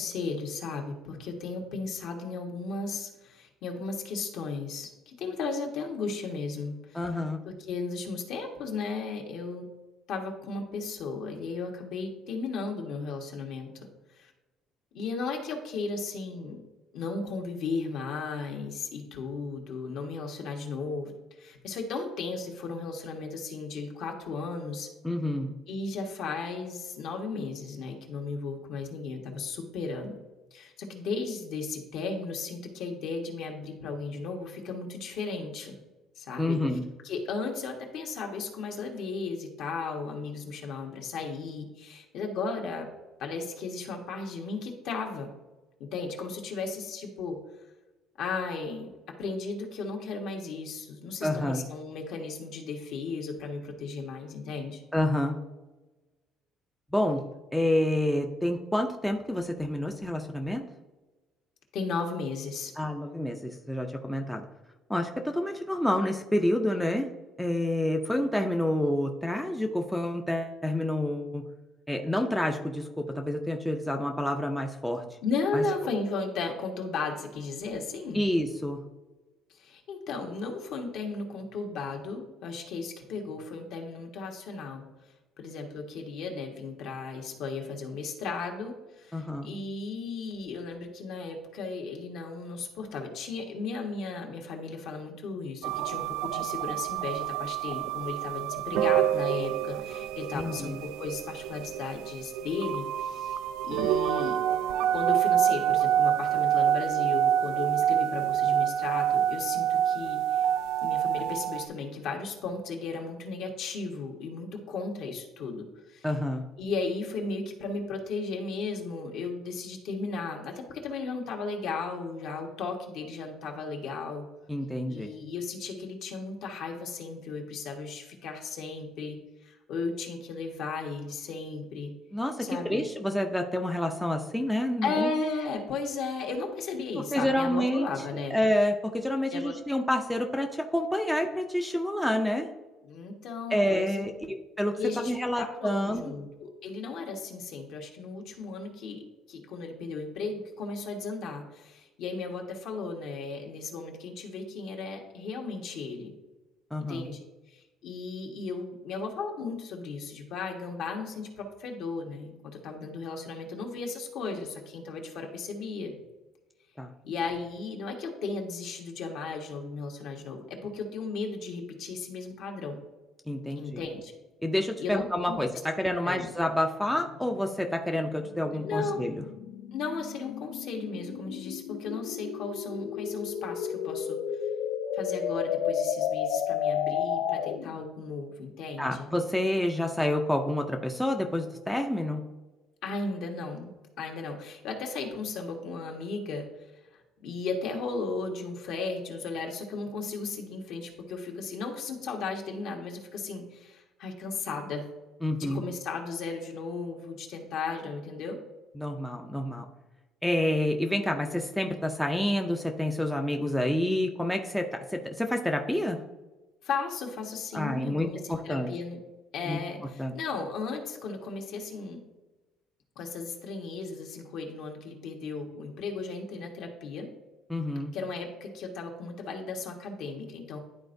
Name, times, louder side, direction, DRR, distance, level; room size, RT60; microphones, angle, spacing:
voice 1, 0.0-7.0 7.6-9.7 10.1-13.9 14.1-14.3 14.9-16.6 16.9-21.1 21.4-24.9 25.7-30.2 30.5-35.7 36.2-36.8 37.0-42.9 43.2-45.3 45.9-47.4 48.2-48.9 49.2-54.8 61.7-62.7 75.2-78.2 79.6-84.8 85.4-103.4 103.6-104.4 104.9-110.5 110.8-116.1 116.6-124.2 124.8-129.2 129.4-131.9 132.4-132.8 134.8-138.4 139.3-139.5 142.8-144.0 144.8-149.0 149.3-156.1 156.8-165.9 167.0-172.8 173.6-174.1 174.8-175.4 175.7-176.3 178.6-179.0 179.7-184.2 184.9-189.1 192.8-193.7 194.0-196.5 196.9-204.8 205.4-208.4 216.6-219.0 219.3-222.0 223.0-227.1 227.9-230.6, left 4 dB, 65° left, 2 dB, 1.2 m, -35 dB
voice 2, 6.9-7.4 25.0-25.5 36.4-36.9 51.2-51.6 54.9-55.4 56.9-57.2 57.5-60.6 62.8-64.4 64.9-67.1 67.4-71.4 71.9-75.2 75.5-75.6 78.1-78.8 89.1-89.5 100.3-100.8 116.0-116.4 124.5-125.1 132.1-135.1 137.0-137.9 138.1-142.5 143.5-144.8 145.0-146.0 156.7-157.1 166.8-166.9 173.3-173.8 174.4-179.2 188.8-192.2 205.2-205.6 208.8-209.7 210.2-216.0 217.5-218.7 219.5-219.6 220.0-220.1 227.5-227.9, left 1 dB, 5° left, 3 dB, 0.4 m, -28 dB
sound 1, 95.6-111.7, right 10 dB, 80° right, 0.3 m, -27 dB
sound 2, 176.6-187.8, left 9 dB, 85° left, 0.4 m, -33 dB
11.0 x 4.3 x 2.6 m, 1.1 s
cardioid pair, 160°, 0 cm